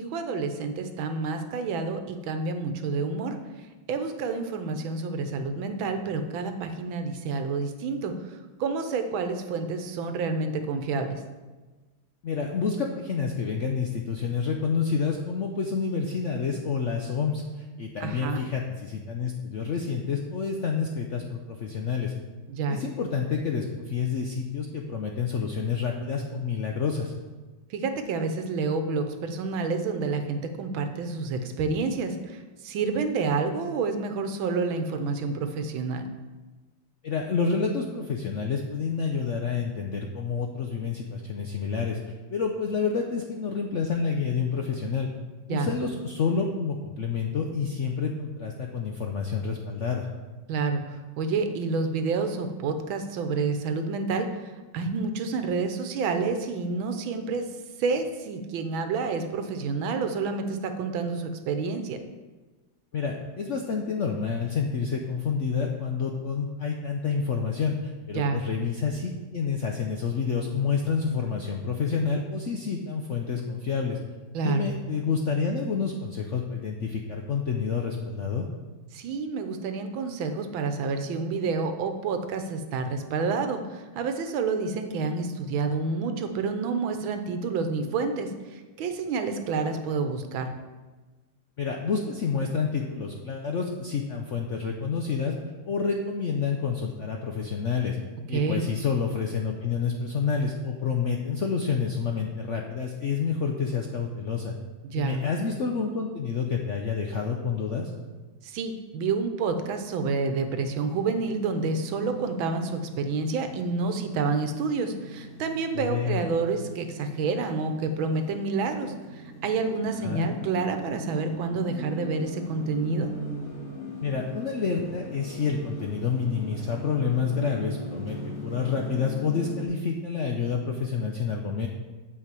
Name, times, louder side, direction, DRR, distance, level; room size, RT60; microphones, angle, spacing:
voice 1, 0.0-3.4 3.9-8.1 8.6-11.2 18.0-18.5 22.5-22.8 27.7-36.0 45.5-45.7 50.5-50.8 51.2-54.3 54.7-57.5 57.8-62.0 68.1-68.4 74.3-74.7 78.9-90.5 98.3-98.7 104.8-105.2 108.4-118.9 119.4-123.1, right 4 dB, 90° right, 7 dB, 1.7 m, -29 dB
voice 2, 12.2-22.1 22.7-27.1 37.0-42.0 42.3-45.1 45.5-50.1 62.9-74.0 74.4-78.5 91.6-95.3 95.7-98.0 98.3-104.5 104.9-107.9 115.8-116.2 120.0-120.3 124.0-128.2 128.4-131.7, left 5 dB, 70° left, 2 dB, 0.7 m, -28 dB
sound 1, 110.6-129.7, left 1 dB, 10° left, 2.2 m, -40 dB
8.5 x 4.6 x 7.5 m, 1.2 s
omnidirectional pair, 2.1 m